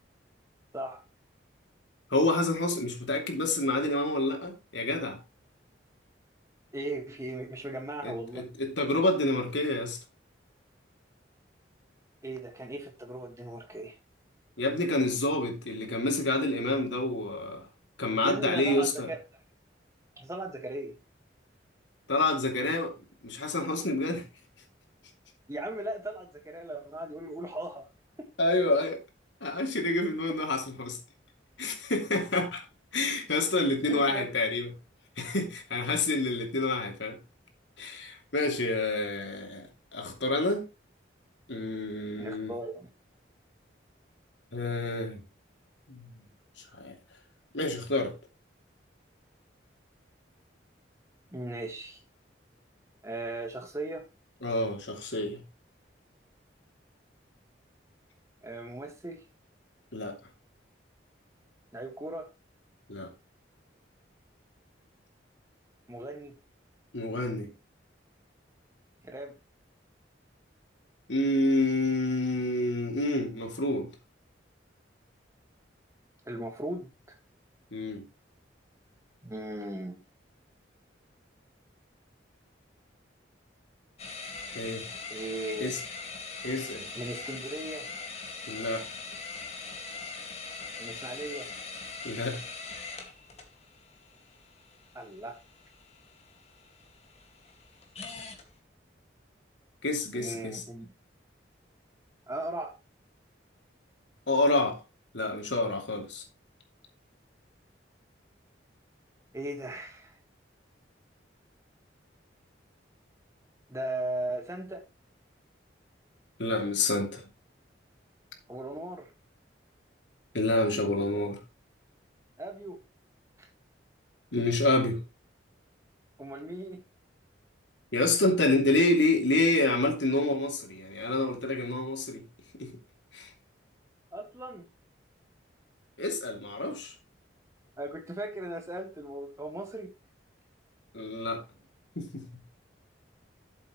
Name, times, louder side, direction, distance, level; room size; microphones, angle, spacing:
voice 1, 2.1-5.2 8.0-10.0 14.6-17.7 18.0-19.1 22.1-22.9 23.2-24.2 28.4-29.0 29.4-31.0 31.6-32.6 32.9-34.7 35.2-37.2 37.8-40.6 41.5-42.5 44.5-45.2 45.9-46.1 46.7-47.0 47.5-48.1 54.4-55.4 59.9-60.2 62.9-63.1 66.9-67.5 71.1-73.9 77.7-78.0 84.5-84.8 85.6-85.8 86.4-86.9 88.5-88.9 92.0-92.4 99.8-100.6 104.3-104.8 105.1-106.2 116.4-117.3 120.3-121.4 124.3-125.0 127.9-132.2 132.6-132.7 133.1-133.3 136.0-136.9 140.9-141.4 142.0-142.3, left 2 dB, 75° left, 2.9 m, -28 dB
voice 2, 6.7-8.5 12.2-14.0 18.2-19.2 20.2-21.0 25.5-27.9 28.2-28.3 33.5-34.3 42.2-42.9 51.3-52.0 53.0-54.1 58.4-59.2 61.7-62.3 65.9-66.3 69.0-69.3 76.3-77.2 79.2-80.0 85.1-85.7 86.9-87.9 90.8-91.5 94.9-95.4 100.1-100.9 102.3-102.8 109.3-110.2 113.7-114.8 118.5-119.1 122.4-122.8 123.4-123.5 126.2-126.8 134.1-134.7 137.8-139.9, right 1 dB, 15° right, 1.8 m, -37 dB
sound 1, 84.0-98.5, left 4 dB, 35° left, 2.1 m, -42 dB
12.0 x 7.8 x 3.2 m
head